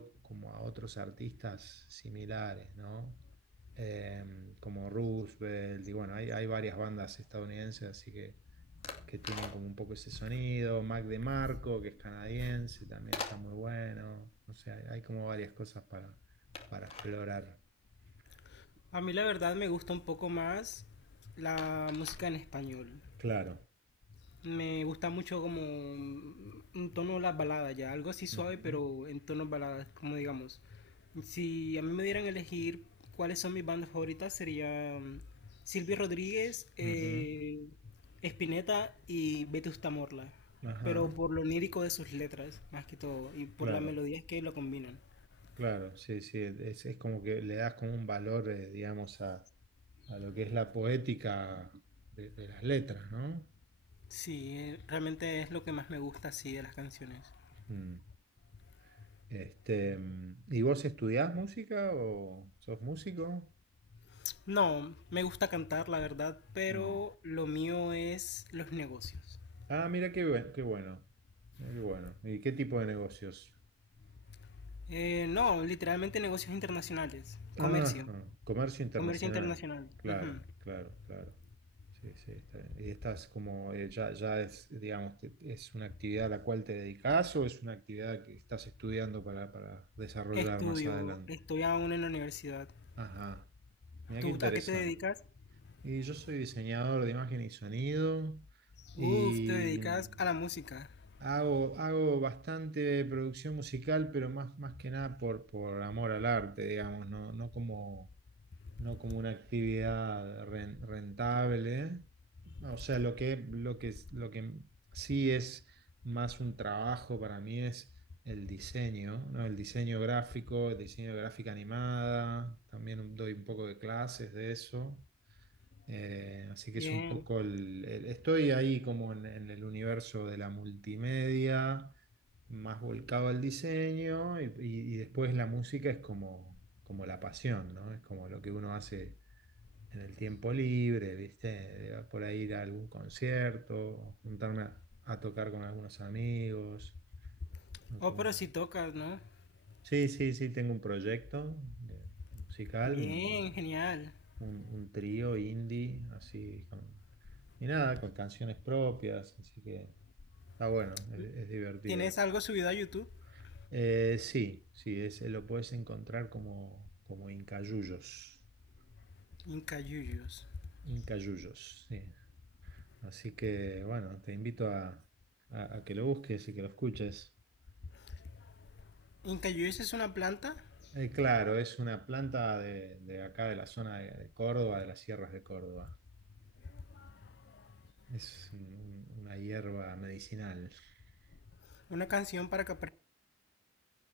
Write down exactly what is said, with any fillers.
como a otros artistas similares, ¿no? Eh, como Roosevelt, y bueno, hay, hay varias bandas estadounidenses, así que, que tienen como un poco ese sonido. Mac DeMarco, que es canadiense, también está muy bueno. O sea, hay, hay como varias cosas para, para explorar. A mí la verdad me gusta un poco más la música en español. Claro. Me gusta mucho como un tono de las baladas, ya algo así suave, uh-huh. pero en tonos baladas, como digamos. Si a mí me dieran a elegir cuáles son mis bandas favoritas, sería Silvio Rodríguez, uh-huh. eh, Spinetta y Vetusta Morla. Uh-huh. Pero por lo lírico de sus letras, más que todo, y por claro. las melodías que lo combinan. Claro, sí, sí, es, es como que le das como un valor, eh, digamos, a, a lo que es la poética de, de las letras, ¿no? Sí, realmente es lo que más me gusta así de las canciones. Mm. Este, ¿y vos estudiás música o sos músico? No, me gusta cantar, la verdad, pero mm. lo mío es los negocios. Ah, mira qué, qué bueno, qué bueno. ¿Y qué tipo de negocios? Eh, no, literalmente negocios internacionales, comercio. Ah, comercio internacional. Comercio internacional. Claro, uh-huh. claro, claro. Sí, sí, está bien. ¿Y estás como, eh, ya, ya es, digamos, te, es una actividad a la cual te dedicas o es una actividad que estás estudiando para, para desarrollar Estudio, más adelante? Estoy aún en la universidad. Ajá. Mirá ¿Tú qué a qué te dedicas? Y yo soy diseñador de imagen y sonido. Uf, y... te dedicas a la música. Hago, hago bastante producción musical, pero más, más que nada por, por amor al arte, digamos, no, no como... no como una actividad rentable. O sea, lo que, lo que, lo que sí es más un trabajo para mí es el diseño, ¿no? El diseño gráfico, el diseño de gráfica animada. También doy un poco de clases de eso. Eh, así que Bien. es un poco el, el, estoy ahí como en, en el universo de la multimedia, más volcado al diseño, y, y, y después la música es como como la pasión, ¿no? Es como lo que uno hace en el tiempo libre, ¿viste? Por ahí ir a algún concierto, juntarme a, a tocar con algunos amigos. No oh, pero si tocas, ¿no? Sí, sí, sí, tengo un proyecto musical. Bien, un, genial. Un, un trío indie, así, con, y nada, con canciones propias, así que está bueno, es, es divertido. ¿Tienes algo subido a YouTube? Eh, sí, sí, ese lo puedes encontrar como, como Incayuyos. Incayuyos. Incayuyos, sí. Así que, bueno, te invito a, a, a que lo busques y que lo escuches. ¿Incayuyos es una planta? Eh, claro, es una planta de, de acá de la zona de, de Córdoba, de las sierras de Córdoba. Es un, una hierba medicinal. Una canción para que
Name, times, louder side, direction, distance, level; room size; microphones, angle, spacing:
voice 1, 0.0-3.2 3.8-8.3 9.1-14.3 14.7-16.1 16.7-17.6 23.2-23.6 28.3-28.8 36.8-37.3 40.6-41.1 43.6-43.9 45.6-49.4 50.1-51.7 52.2-53.5 57.7-58.0 59.3-63.5 66.7-67.0 69.7-71.0 71.6-73.5 77.6-79.6 80.0-81.3 82.0-91.3 93.0-93.4 94.1-94.9 95.8-98.5 98.9-100.1 101.2-108.1 108.8-112.0 112.5-114.7 114.9-115.6 116.0-117.9 118.3-125.0 125.9-131.9 132.5-136.6 136.9-139.1 139.9-144.8 145.1-146.9 147.9-148.2 149.8-153.4 154.4-156.9 157.6-159.9 160.6-162.1 163.7-168.4 170.8-172.1 173.0-175.0 175.5-177.3 180.9-185.9 188.1-190.9, right 3 dB, 55° right, 0.7 m, -37 dB
sound 1, 6.9-26.2, left 4 dB, 35° left, 2.6 m, -50 dB
voice 2, 18.9-20.8 21.4-23.0 24.4-30.6 31.1-32.8 33.2-35.2 35.7-37.7 38.2-40.4 40.8-45.0 54.1-57.3 64.2-69.4 71.6-71.8 74.9-78.1 79.0-80.4 90.3-92.7 94.1-95.2 98.9-100.9 126.7-127.2 148.0-149.3 152.8-154.1 161.2-161.3 161.9-163.1 169.4-170.5 177.9-178.5 179.2-180.6 186.6-187.7 191.9-192.9, left 4 dB, 60° left, 0.6 m, -36 dB
16.5 x 6.7 x 7.8 m
head